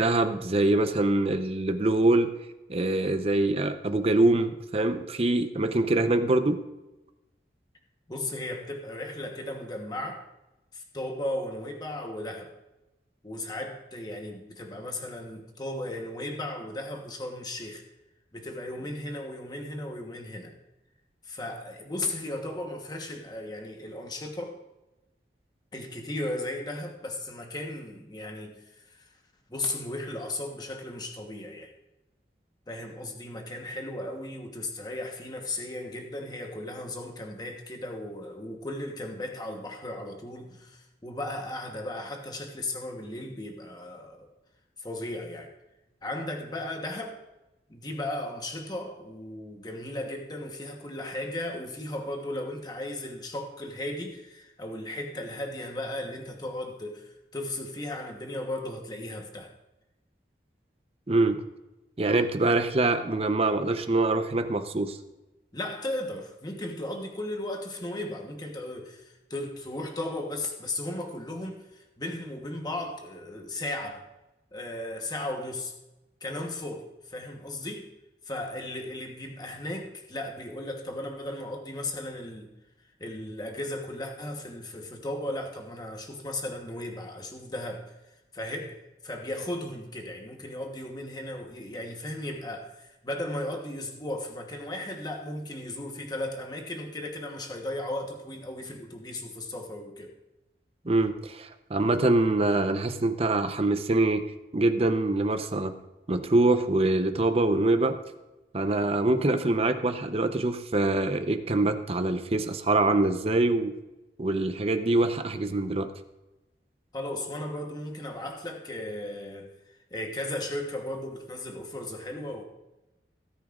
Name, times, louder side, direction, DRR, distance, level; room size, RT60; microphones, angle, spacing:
voice 1, 0.0-2.3 2.7-6.6 61.1-61.4 62.0-65.0 100.8-104.2 104.5-105.7 106.1-108.0 108.5-113.7 114.2-115.9, right 2 dB, 35° right, 8 dB, 0.7 m, -24 dB
voice 2, 8.1-10.2 10.7-12.5 13.2-17.8 18.3-20.5 21.2-24.6 25.7-29.1 29.5-31.7 32.7-44.3 44.8-45.5 46.0-47.2 47.7-59.5 65.5-74.0 74.5-75.7 76.2-77.9 78.2-82.5 82.8-88.0 88.3-100.1 116.9-122.4, left 1 dB, 25° left, 2 dB, 1.1 m, -36 dB
17.5 x 9.3 x 2.5 m, 1.0 s
head